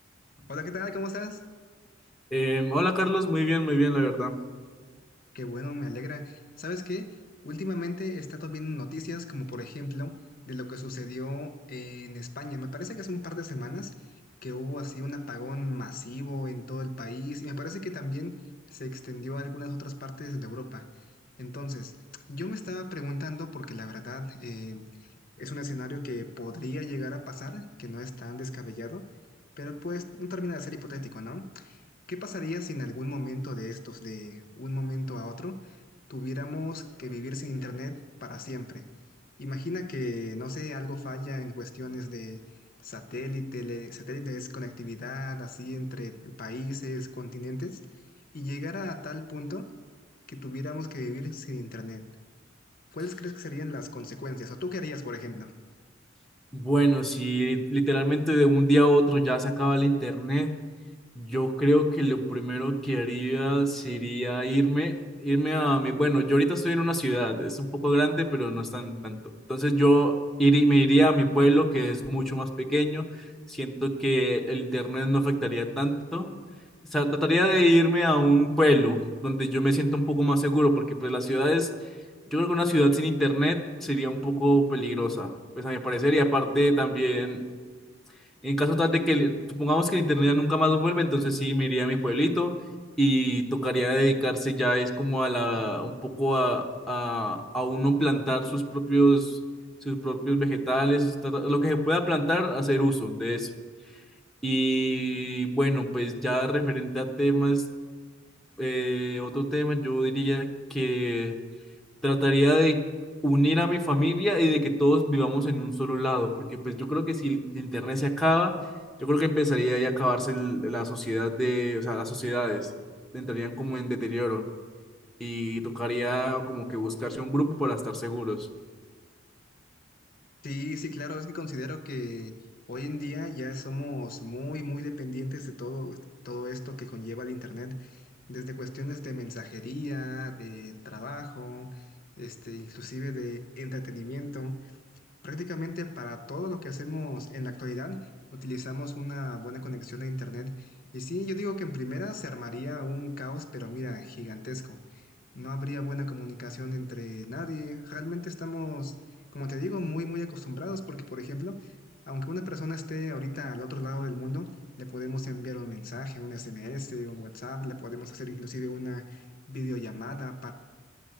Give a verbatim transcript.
Hola, ¿qué tal? ¿Cómo estás? Eh, hola Carlos, muy bien, muy bien, la verdad. Qué bueno, me alegra. ¿Sabes qué? Últimamente he estado viendo noticias como por ejemplo de lo que sucedió en España. Me parece que hace un par de semanas que hubo así un apagón masivo en todo el país y me parece que también se extendió a algunas otras partes de Europa. Entonces, yo me estaba preguntando porque la verdad eh, es un escenario que podría llegar a pasar, que no es tan descabellado, pero pues no termina de ser hipotético, ¿no? ¿Qué pasaría si en algún momento de estos, de un momento a otro, tuviéramos que vivir sin internet para siempre? Imagina que, no sé, algo falla en cuestiones de satélite, satélites, conectividad, así entre países, continentes, y llegara a tal punto que tuviéramos que vivir sin internet. ¿Cuáles crees que serían las consecuencias? ¿O tú qué harías, por ejemplo? Bueno, si literalmente de un día a otro ya se acaba el internet, yo creo que lo primero que haría sería irme, irme a mi, bueno, yo ahorita estoy en una ciudad, es un poco grande, pero no es tan tanto. Entonces yo iri- me iría a mi pueblo, que es mucho más pequeño, siento que el internet no afectaría tanto. O sea, trataría de irme a un pueblo donde yo me sienta un poco más seguro, porque pues las ciudades, yo creo que una ciudad sin internet sería un poco peligrosa, pues a mi parecer, y aparte también, en caso tal de que, supongamos que el internet ya nunca más lo vuelve, entonces sí, me iría a mi pueblito y tocaría dedicarse ya es como a la, un poco a, a, a uno plantar sus propios, sus propios vegetales, lo que se pueda plantar, hacer uso de eso. Y bueno, pues ya referente a temas, eh, otro tema, yo diría que trataría de unir a mi familia y de que todos vivamos en un solo lado, porque pues yo creo que si el internet se acaba, yo creo que empezaría ya a acabarse el- la sociedad de, o sea, las sociedades entrarían como en deterioro y tocaría como que buscarse un grupo para estar seguros. Sí, sí, claro, es que considero que hoy en día ya somos muy, muy dependientes de todo, todo esto que conlleva el Internet, desde cuestiones de mensajería, de trabajo, este, inclusive de entretenimiento. Prácticamente para todo lo que hacemos en la actualidad utilizamos una buena conexión a Internet. Y sí, yo digo que en primera se armaría un caos, pero mira, gigantesco. No habría buena comunicación entre nadie. Realmente estamos, como te digo, muy, muy acostumbrados porque, por ejemplo, aunque una persona esté ahorita al otro lado del mundo, le podemos enviar un mensaje, un S M S, un WhatsApp, le podemos hacer inclusive una videollamada pa-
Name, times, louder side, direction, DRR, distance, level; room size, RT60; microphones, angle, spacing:
voice 1, 0.5-1.4 5.3-7.2 7.4-10.1 10.5-13.9 14.4-18.4 18.7-20.8 21.4-25.1 25.4-29.0 29.6-31.8 32.1-35.8 36.1-37.9 38.2-38.8 39.4-42.4 42.8-47.8 48.3-49.7 50.3-52.0 52.9-55.5 130.4-132.3 132.7-136.0 136.2-138.0 138.3-141.9 142.2-144.6 145.2-148.0 148.3-155.0 155.3-158.9 159.3-161.8 162.1-164.5 164.8-170.5, left 2 dB, 50° left, 7 dB, 0.8 m, -36 dB
voice 2, 2.3-4.4 56.5-60.5 61.1-65.0 65.2-69.2 69.5-73.1 73.5-76.3 76.9-81.7 82.3-87.4 88.4-92.5 93.0-99.4 99.8-103.5 104.4-107.7 108.6-111.3 112.0-112.8 113.2-118.5 119.0-122.7 123.1-124.4 125.2-128.5, equal, ahead, 2 dB, 0.9 m, -25 dB
11.0 x 9.2 x 7.7 m, 1.5 s
head